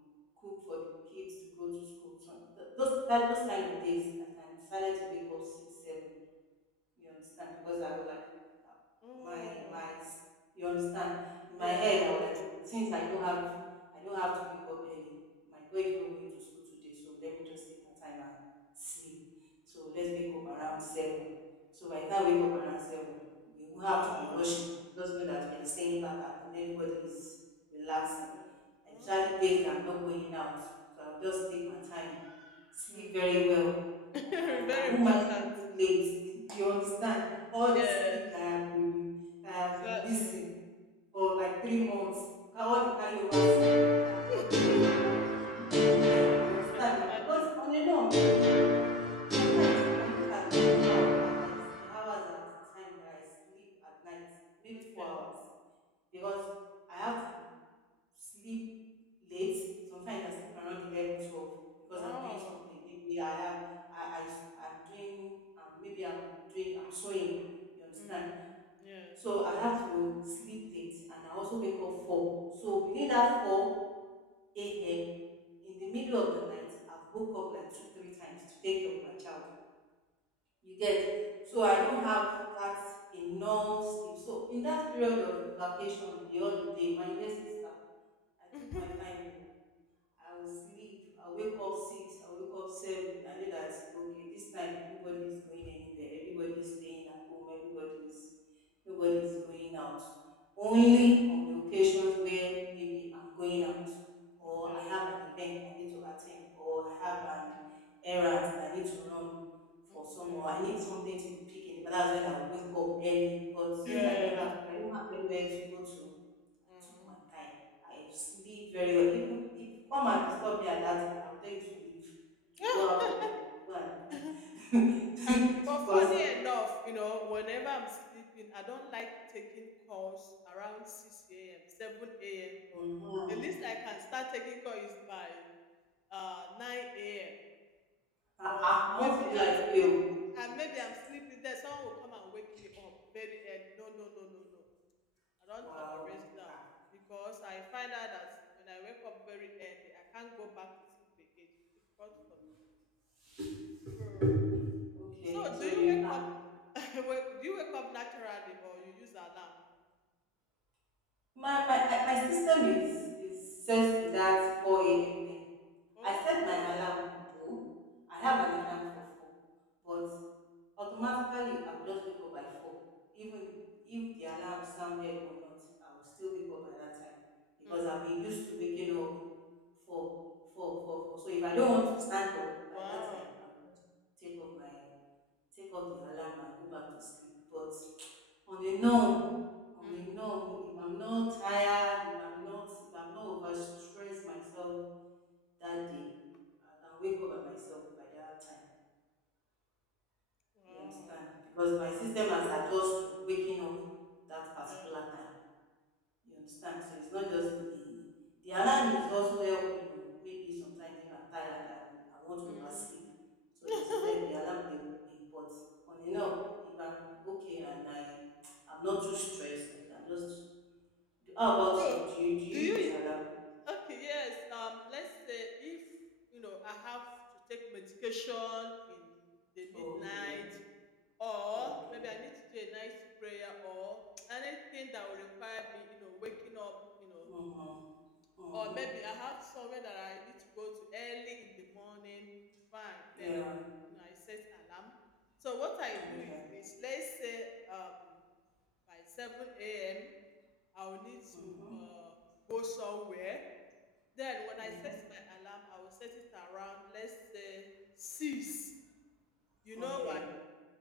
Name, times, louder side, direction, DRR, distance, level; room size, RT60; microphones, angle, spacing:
voice 1, 0.4-0.9 1.1-1.3 1.6-1.7 2.0-4.0 4.4-5.4 5.8-6.1 7.0-8.2 9.2-10.0 10.6-11.1 11.5-13.4 13.9-15.1 15.5-16.4 16.7-18.3 18.8-19.2 19.7-21.3 21.8-23.2 23.5-24.7 25.0-27.3 27.7-28.3 28.8-30.5 31.0-32.4 32.8-33.7 34.4-35.2 35.6-36.1 36.5-37.8 38.3-39.1 39.4-40.4 41.1-42.2 42.5-44.2 44.7-44.8 45.0-45.1 46.1-48.1 49.4-52.4 52.7-53.2 53.5-54.2 54.6-55.3 56.1-56.4 56.9-57.5 58.4-58.6 59.2-59.5 59.9-61.5 61.9-63.6 63.9-65.3 65.6-66.2 66.5-67.3 67.8-68.3 69.2-70.1 70.4-72.2 72.6-73.7 74.5-75.1 75.6-78.4 78.6-79.4 80.6-81.0 81.5-82.3 82.5-82.7 83.1-87.7 88.7-89.2 90.2-98.1 98.9-99.9 100.6-103.7 104.4-107.6 108.0-109.3 109.9-116.1 117.0-117.5 117.8-122.0 122.7-122.9 123.7-123.9 124.6-125.4 125.9-126.0 132.7-133.3 138.4-140.0 145.6-146.1 146.5-146.6 153.3-153.5 153.8-154.6 155.0-156.2 161.4-165.4 166.0-167.0 167.3-167.6 168.1-169.3 169.8-170.0 170.8-172.7 173.2-173.5 173.8-175.6 175.8-177.1 177.6-179.1 179.9-180.1 180.6-183.6 184.2-184.9 185.6-186.9 187.2-188.1 188.5-189.2 189.7-193.7 193.9-194.8 195.6-196.1 196.6-198.3 200.7-201.3 201.5-203.8 204.3-205.2 206.3-208.0 208.4-213.0 213.6-213.7 214.0-214.8 215.1-215.5 215.9-216.4 216.6-218.2 218.7-220.4 221.3-221.8 222.2-222.6 222.9-223.1 229.7-230.4 237.2-237.8 238.4-238.8 243.2-243.6 246.0-246.4 251.3-251.7 254.8-254.9 259.7-260.2, left 1 dB, 55° right, -5 dB, 1.4 m, -35 dB
voice 2, 9.0-10.0 11.6-12.2 20.5-20.9 23.9-24.4 28.3-29.1 32.9-33.2 34.1-35.5 37.7-38.3 39.8-40.3 44.3-45.0 46.1-47.5 54.7-55.2 61.9-62.6 68.0-68.5 68.8-69.2 81.7-81.9 88.5-89.0 104.7-105.0 107.0-107.5 109.9-110.7 113.9-114.5 116.7-117.2 122.6-123.3 124.1-124.4 125.3-132.8 133.3-135.4 136.1-137.3 138.5-139.5 139.8-139.9 140.4-144.6 145.4-146.6 147.1-148.3 148.6-150.7 151.4-151.5 152.0-152.1 154.0-154.2 155.3-156.2 156.7-159.5 166.0-167.0 168.3-168.7 177.7-177.9 182.7-183.3 189.8-190.0 200.6-201.2 204.7-205.0 212.4-212.9 213.6-214.2 221.8-222.0 222.5-223.0 223.7-225.8 226.3-227.1 227.5-229.2 229.6-230.5 231.2-232.9 233.2-234.0 234.3-237.3 238.5-242.3 242.7-243.4 243.9-244.9 245.4-248.1 248.9-250.1 250.7-252.1 252.5-253.4 254.2-257.7 258.0-258.7 259.7-260.2, left 4 dB, 40° left, 4 dB, 0.4 m, -41 dB
sound 1, 43.3-47.2 48.1-52.0, left 1 dB, 10° right, 1.0 m, -27 dB
4.3 x 2.5 x 2.9 m, 1.3 s
supercardioid pair, 115°, 0 cm